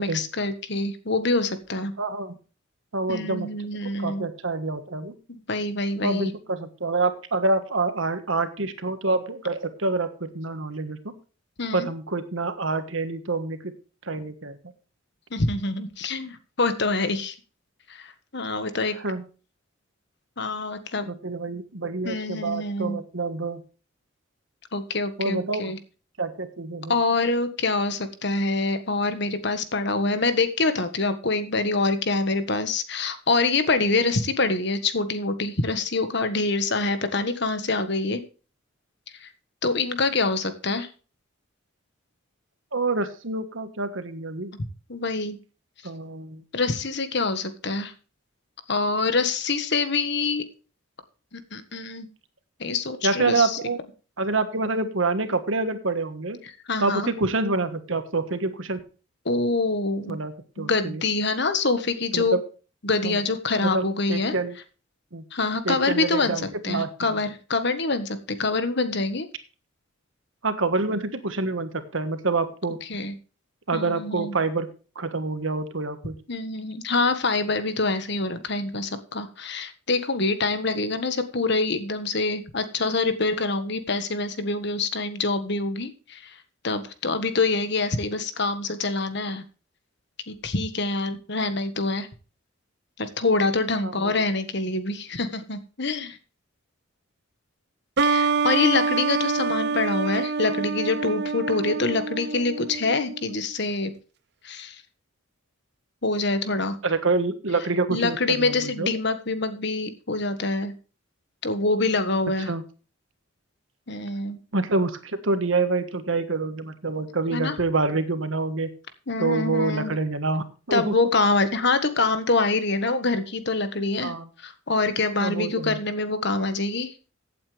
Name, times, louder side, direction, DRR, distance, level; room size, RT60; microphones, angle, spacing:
voice 1, 0.0-1.9 3.1-4.2 5.3-6.3 11.6-11.9 15.3-17.3 17.9-18.9 20.4-21.1 22.0-23.0 24.7-25.8 26.9-38.2 39.2-39.3 39.6-40.9 44.9-45.4 46.5-47.9 48.7-50.4 51.3-52.1 52.6-53.6 56.4-57.1 59.2-60.2 60.6-62.4 62.8-64.3 65.3-69.3 72.9-73.1 73.7-74.4 76.3-86.3 86.6-89.4 90.3-92.1 93.0-96.2 98.0-103.9 104.4-104.8 106.0-106.8 107.9-110.7 111.4-112.5 113.9-114.4 117.3-117.5 119.1-119.9 120.7-124.1 124.4-126.9, left 3 dB, 55° left, 10 dB, 1.5 m, -25 dB
voice 2, 2.0-2.3 2.9-3.5 4.0-5.1 6.0-11.1 11.7-13.7 14.1-14.6 19.0-19.2 21.1-23.6 25.2-25.7 26.2-27.0 42.7-44.5 45.8-46.4 53.0-53.8 54.2-56.4 56.8-58.8 60.1-61.0 62.1-62.4 63.0-63.2 63.6-64.5 65.1-65.2 65.6-67.1 70.4-72.8 73.7-74.7 74.9-76.2 93.8-94.1 106.8-108.9 112.5-112.6 114.5-118.7 119.2-121.0 124.0-124.3 125.2-125.8, right 3 dB, 70° right, 10 dB, 1.5 m, -27 dB
sound 1, 98.0-103.4, right 4 dB, 55° right, 0.7 m, -26 dB
15.5 x 8.6 x 3.4 m, 0.35 s
head